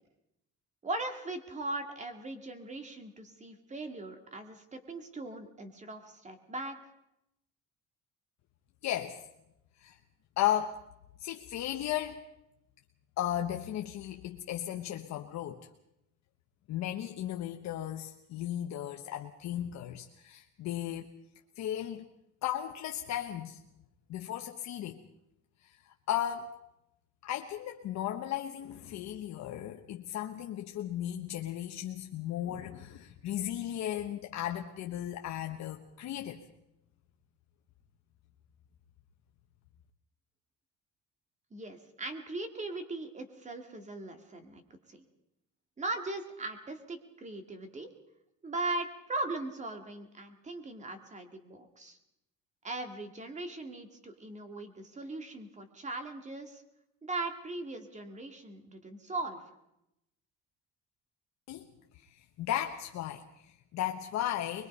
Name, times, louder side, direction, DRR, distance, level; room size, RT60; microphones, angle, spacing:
voice 1, 0.8-6.9 41.5-44.6 44.9-45.0 45.8-47.9 48.4-52.0 52.6-56.6 57.0-59.4, right 2 dB, 25° right, 6 dB, 2.2 m, -39 dB
voice 2, 8.8-9.2 9.8-10.0 10.4-10.8 11.2-12.2 13.2-15.7 16.7-21.1 21.6-22.0 22.4-23.6 24.1-25.0 25.6-25.8 26.1-26.6 27.2-36.4 61.5-61.7 62.0-64.7, left 11 dB, 65° left, 3 dB, 1.2 m, -35 dB
23.5 x 22.0 x 5.5 m, 0.86 s
cardioid pair, 155°, 30 cm